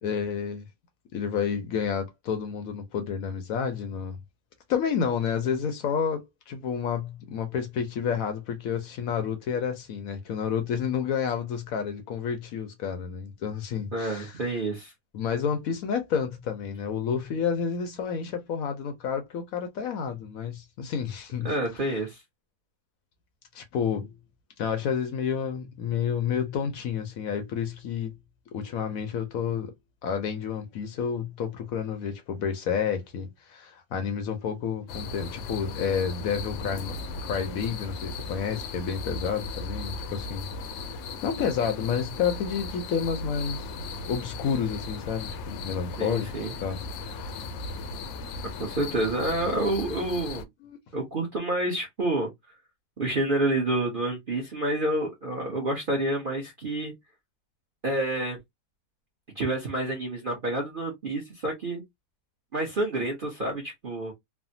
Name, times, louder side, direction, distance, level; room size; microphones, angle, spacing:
voice 1, 0.0-0.7 1.1-4.2 4.7-14.4 15.1-21.5 23.5-24.1 24.6-28.1 28.5-29.7 30.0-37.0 37.2-40.4 40.8-43.7 44.1-46.3 46.6-46.8 47.1-47.4 50.6-50.8, left 7 dB, 70° left, 0.8 m, -30 dB
voice 2, 13.9-14.9 21.4-22.2 46.0-46.5 48.6-50.4 50.9-52.3 53.0-56.9 57.8-58.4 59.4-61.8 62.5-64.1, right 2 dB, 45° right, 0.7 m, -28 dB
Crickets At Night - Raw sound, 34.9-50.4, left 3 dB, 90° left, 1.3 m, -37 dB
3.3 x 2.1 x 2.6 m
omnidirectional pair, 1.9 m